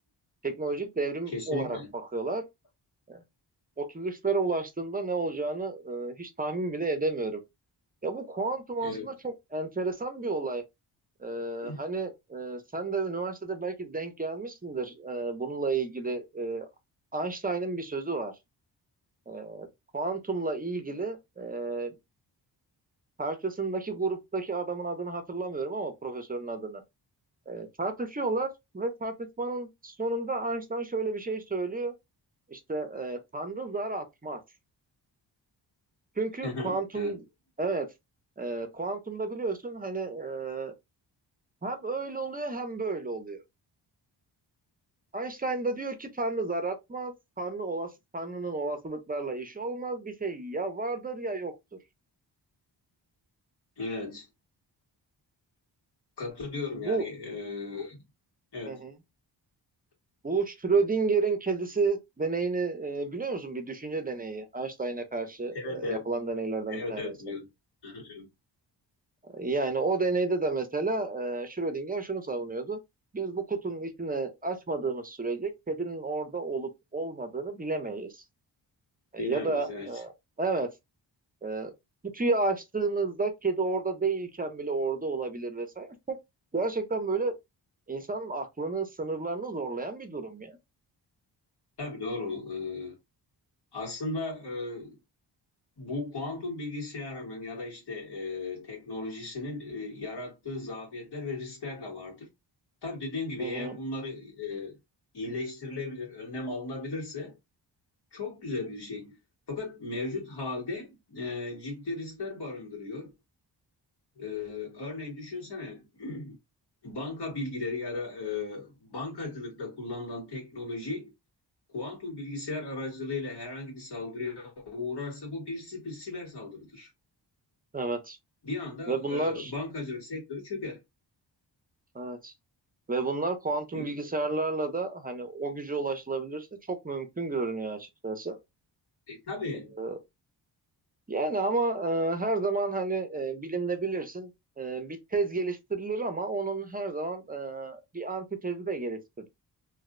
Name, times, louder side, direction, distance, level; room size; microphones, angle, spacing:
voice 1, 0.4-1.8 2.1-2.5 3.1-3.2 3.8-7.4 8.0-10.6 11.2-16.7 17.1-18.3 19.3-19.7 19.9-22.0 23.2-26.8 27.5-28.5 28.7-31.9 32.5-34.4 36.2-37.2 37.6-37.9 38.4-40.7 41.6-43.4 45.1-51.5 56.7-57.1 58.7-58.9 60.2-67.1 69.2-72.8 73.1-78.2 79.1-80.1 80.4-80.7 81.4-81.7 82.1-86.2 86.5-87.3 87.9-90.6 103.4-103.8 127.7-128.2 128.9-129.5 131.9-132.3 132.9-138.4 139.8-140.0 141.1-144.3 144.6-149.3, right 3 dB, 20° right, 0.6 m, -31 dB
voice 2, 1.3-1.9 8.8-9.1 11.6-11.8 36.4-37.2 53.8-54.3 56.2-58.0 58.5-58.9 65.5-66.0 66.7-67.5 67.8-68.3 79.2-80.0 91.8-93.0 93.7-95.0 95.8-102.3 102.8-104.8 105.1-107.4 108.1-109.2 109.5-113.1 114.2-116.4 116.8-121.1 121.7-126.9 128.4-130.8 133.7-134.1 139.1-139.7, left 3 dB, 65° left, 1.9 m, -36 dB
3.1 x 2.6 x 2.5 m
wide cardioid pair, 125°, 43 cm